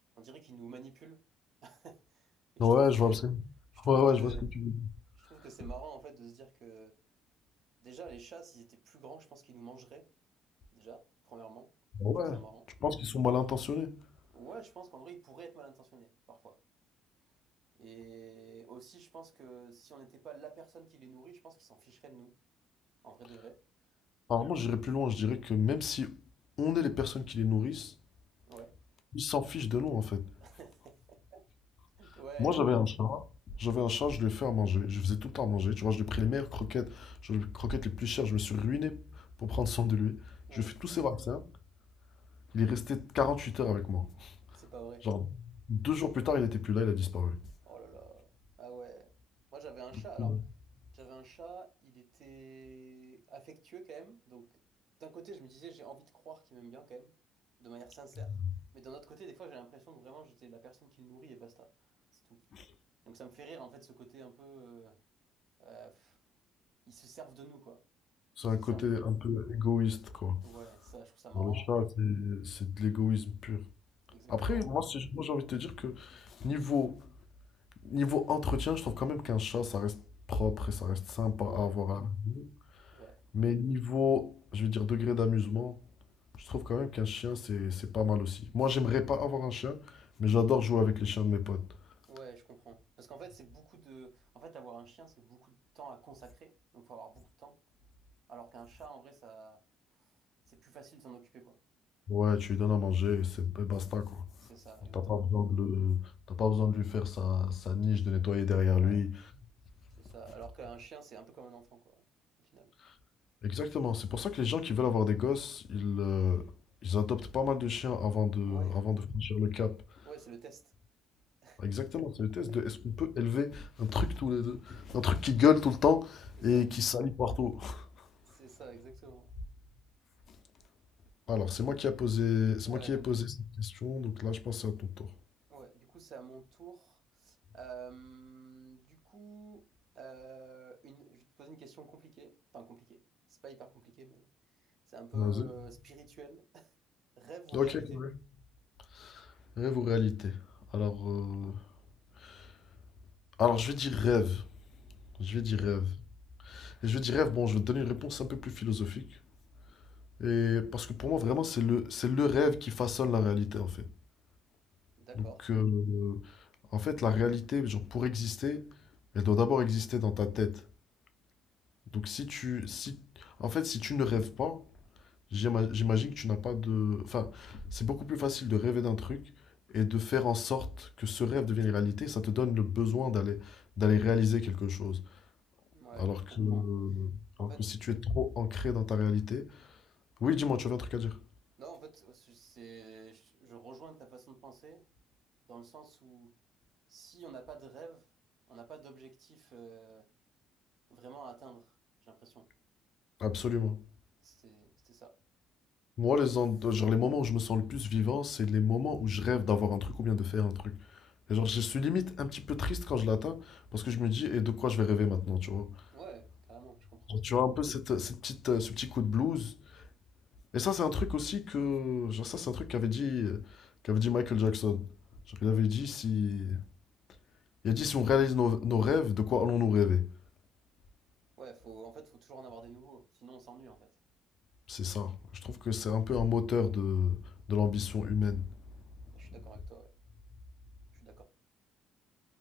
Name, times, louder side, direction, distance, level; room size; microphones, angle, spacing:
voice 1, 0.2-1.2 1.6-3.2 3.7-4.4 5.2-7.0 7.8-10.1 10.7-11.7 12.3-12.6 14.3-16.6 17.8-22.3 23.0-23.6 28.5-28.7 30.4-31.4 32.0-32.8 40.5-40.7 44.5-45.1 47.7-48.3 48.6-49.1 49.5-50.4 50.9-54.5 55.0-57.1 57.6-58.4 58.7-61.7 62.3-62.4 63.1-65.0 65.6-66.2 66.9-67.8 68.4-69.1 70.4-71.7 74.1-74.7 81.4-81.7 82.9-83.2 92.1-97.6 98.3-99.6 100.5-101.6 104.4-105.2 108.7-109.0 110.0-112.0 112.4-112.7 118.5-118.8 120.1-120.6 121.4-121.6 126.5-126.7 128.3-129.3 132.7-133.1 135.5-139.7 139.9-143.0 143.3-144.3 144.9-146.7 147.2-148.0 155.4-155.7 165.0-165.5 185.7-186.6 187.4-187.7 191.6-194.8 195.5-196.3 196.9-198.1 198.5-200.1 200.9-201.7 202.0-202.5 204.2-205.1 215.9-217.2 231.4-233.9 239.1-239.9 240.9-241.2, right 5 dB, 45° right, 0.5 m, -50 dB
voice 2, 2.6-3.4 3.8-4.9 12.0-12.4 12.8-14.1 24.3-26.2 26.6-27.9 29.1-30.3 32.4-33.3 33.6-41.4 42.5-44.3 45.0-47.4 50.2-50.4 62.5-62.7 68.4-70.4 71.4-73.7 74.3-77.1 77.8-80.0 80.3-82.5 82.8-83.0 83.3-85.8 86.3-91.7 102.1-104.2 104.9-109.2 112.8-112.9 113.4-116.5 116.8-120.1 121.6-128.1 131.3-135.1 145.1-145.5 147.5-148.1 148.9-150.4 150.7-151.6 152.2-152.6 153.4-154.5 155.2-155.9 156.4-159.2 160.2-163.9 165.2-166.5 166.7-168.8 169.1-170.6 171.9-174.7 175.3-179.3 179.7-185.2 186.0-189.8 190.2-191.2 203.2-203.8 206.0-215.9 217.1-219.8 220.5-224.9 225.3-226.7 227.6-230.2 234.7-238.5, left 7 dB, 45° left, 0.3 m, -31 dB
2.6 x 2.2 x 3.3 m
cardioid pair, 170°, 0 cm